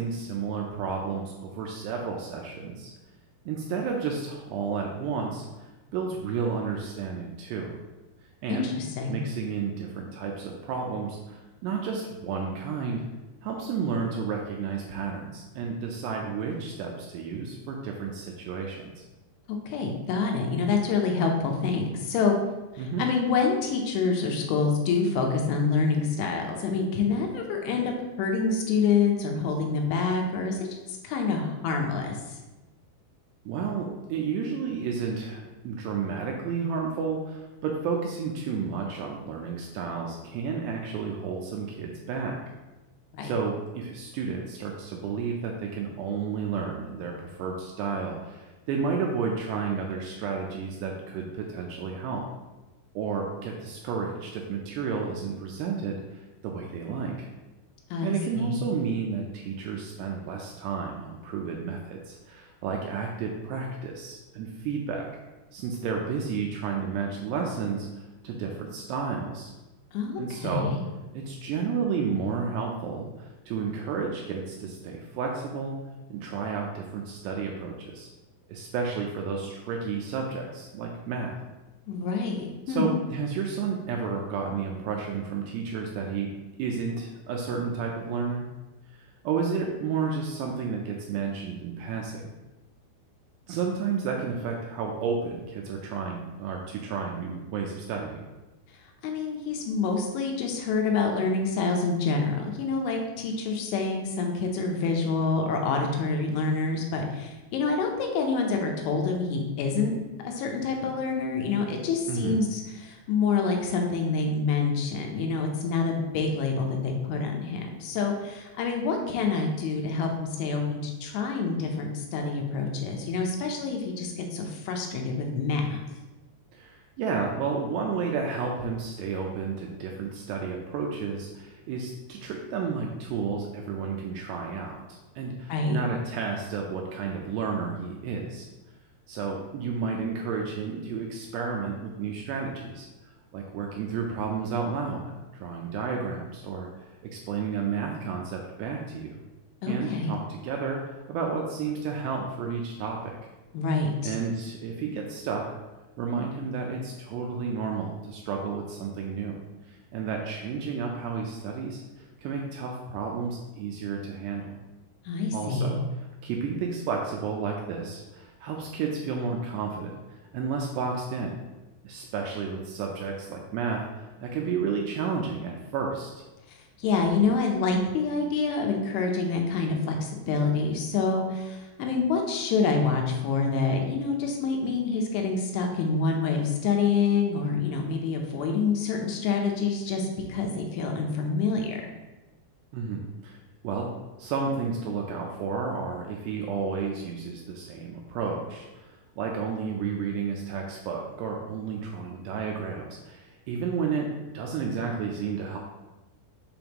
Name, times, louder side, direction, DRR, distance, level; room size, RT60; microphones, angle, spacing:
voice 1, 0.0-2.9 3.5-7.8 8.4-8.7 9.1-13.0 13.4-19.0 22.8-23.1 33.5-42.4 43.2-52.3 53.0-57.3 58.0-65.1 65.5-69.5 70.2-70.7 71.1-75.8 76.1-78.1 78.5-81.4 82.7-86.3 86.6-88.5 88.9-92.3 93.5-98.2 112.1-112.4 126.5-138.5 139.1-142.9 143.3-149.2 149.7-150.8 151.1-153.2 154.0-155.4 156.0-159.4 159.7-164.6 165.3-165.8 166.2-171.4 171.8-176.3 192.7-193.4 193.6-193.9 194.2-204.1 204.3-205.6, right 5 dB, 80° right, 0 dB, 2.5 m, -32 dB
voice 2, 8.5-9.2 19.5-22.4 22.8-27.9 28.2-30.6 30.9-32.4 43.1-43.3 57.9-58.6 69.9-70.8 81.9-82.9 99.0-125.8 135.5-135.8 149.6-150.1 153.5-154.2 165.1-165.8 176.8-191.8, left 4 dB, 85° left, 2 dB, 3.3 m, -27 dB
7.1 x 5.2 x 3.0 m, 1.1 s
omnidirectional pair, 5.4 m